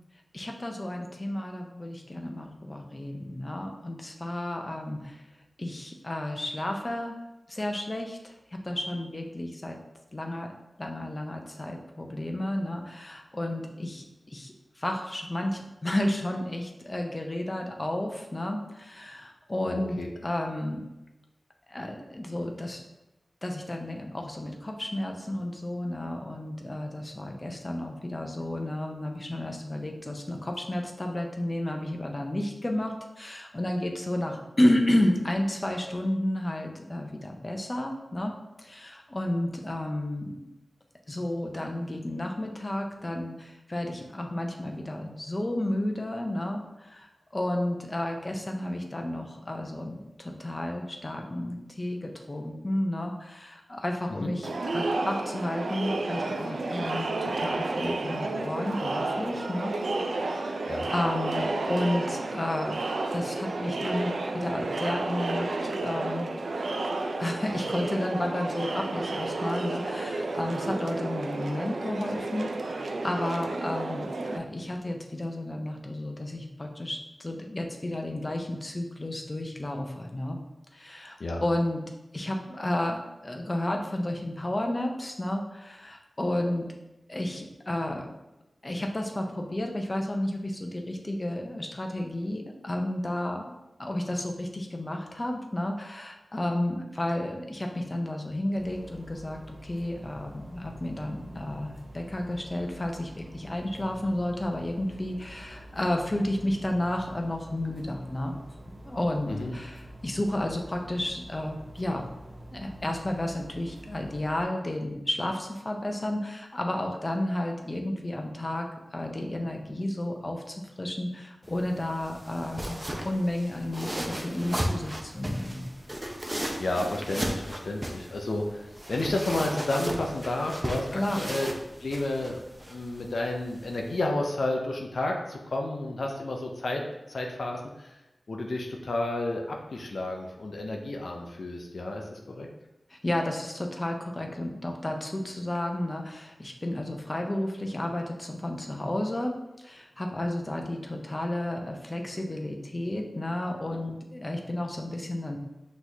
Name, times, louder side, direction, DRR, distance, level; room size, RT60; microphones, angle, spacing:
voice 1, 0.3-5.2 5.6-7.2 7.5-9.8 10.1-10.5 10.8-20.8 21.7-22.8 23.4-40.5 41.1-59.7 60.1-62.8 63.1-66.3 67.2-80.4 80.7-81.8 82.1-86.7 87.1-88.1 88.6-93.5 93.8-108.4 108.8-112.0 112.5-125.7 130.9-131.2 142.9-155.4, left 1 dB, 35° left, 2 dB, 0.6 m, -32 dB
voice 2, 19.7-20.1 54.1-54.3 60.7-60.9 81.2-81.4 109.3-109.5 126.6-131.5 131.8-136.8 137.1-138.0 138.3-142.5, left 2 dB, 75° left, 1 dB, 0.5 m, -31 dB
Crowd, 54.4-74.4, right 2 dB, 85° right, 0.4 m, -31 dB
sound 1, 98.6-114.4, equal, 65° right, 0.8 m, -47 dB
sound 2, 121.4-134.1, equal, 20° right, 0.6 m, -36 dB
6.0 x 3.0 x 2.7 m, 0.94 s
wide cardioid pair, 55°, 0 cm